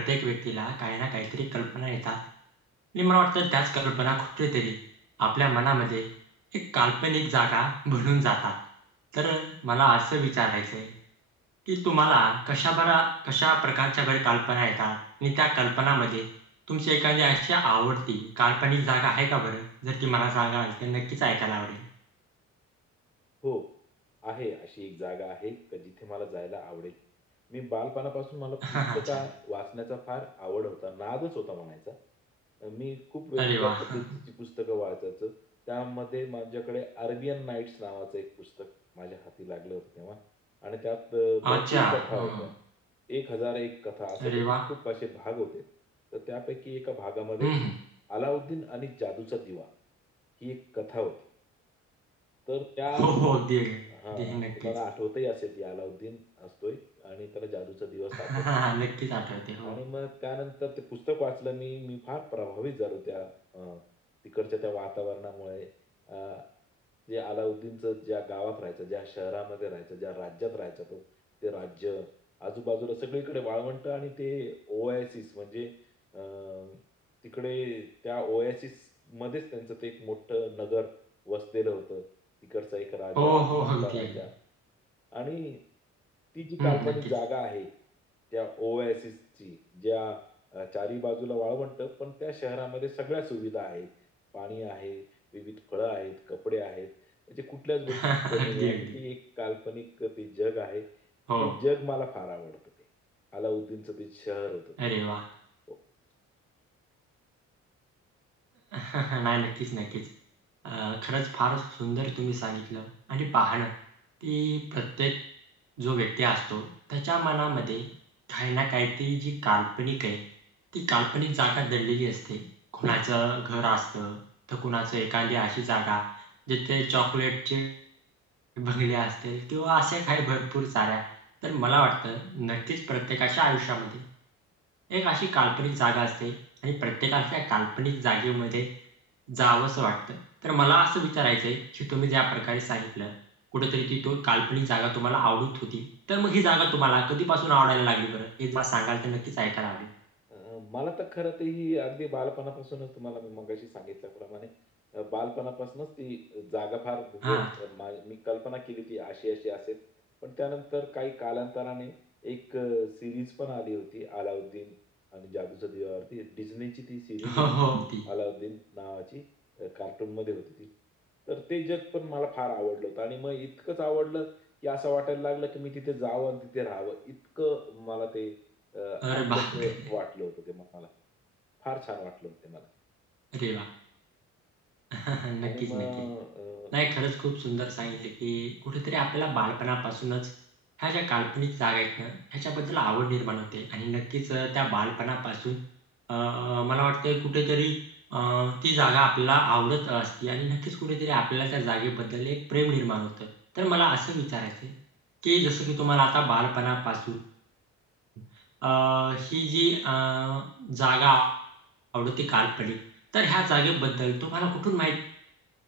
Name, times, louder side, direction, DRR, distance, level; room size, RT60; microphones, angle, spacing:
voice 1, 0.0-2.2 2.9-4.8 5.2-6.1 6.7-8.5 9.1-10.9 11.7-16.3 16.7-21.9 28.6-29.0 33.4-34.0 41.4-42.4 44.2-44.6 47.4-47.7 53.0-53.9 54.1-54.7 58.1-59.8 83.2-84.1 86.6-86.9 97.9-98.9 101.3-101.5 104.8-105.2 108.7-109.9 110.6-113.7 114.2-115.1 115.8-117.9 118.3-120.2 120.7-122.4 122.7-124.2 124.5-126.0 126.5-127.8 128.6-131.0 131.4-134.0 134.9-136.3 136.6-138.7 139.3-140.2 140.4-143.1 143.5-149.9 157.2-157.5 167.2-168.0 179.0-179.7 183.3-183.7 184.9-185.9 186.7-190.2 190.8-195.6 196.1-197.7 198.1-203.3 203.5-204.7 205.2-207.2 208.6-211.4 211.9-212.8 213.1-215.0, right 4 dB, 75° right, 1 dB, 0.9 m, -27 dB
voice 2, 24.2-26.9 27.5-31.9 32.6-35.3 35.7-38.7 39.0-40.2 40.6-42.5 43.1-44.4 44.7-45.6 46.1-47.5 48.1-49.7 50.4-51.1 52.5-53.0 53.9-58.5 59.6-63.8 64.3-65.7 66.1-66.4 67.1-71.0 71.4-72.1 72.4-75.7 76.1-76.8 77.3-78.7 79.1-80.9 81.3-82.0 82.5-84.3 85.1-85.6 86.3-87.7 88.3-90.2 90.5-93.9 94.3-95.0 95.3-96.9 97.3-98.0 98.3-100.8 101.4-102.6 103.3-104.6 105.7-105.8 150.3-154.5 154.9-159.8 160.2-161.9 162.2-164.7 165.1-167.5 168.1-169.2 169.6-170.7 171.3-174.3 174.6-178.3 178.7-180.9 181.6-182.6 185.4-186.7, left 2 dB, 5° left, 5 dB, 0.4 m, -35 dB
2.8 x 2.7 x 4.2 m, 0.63 s
cardioid pair, 90°, 30 cm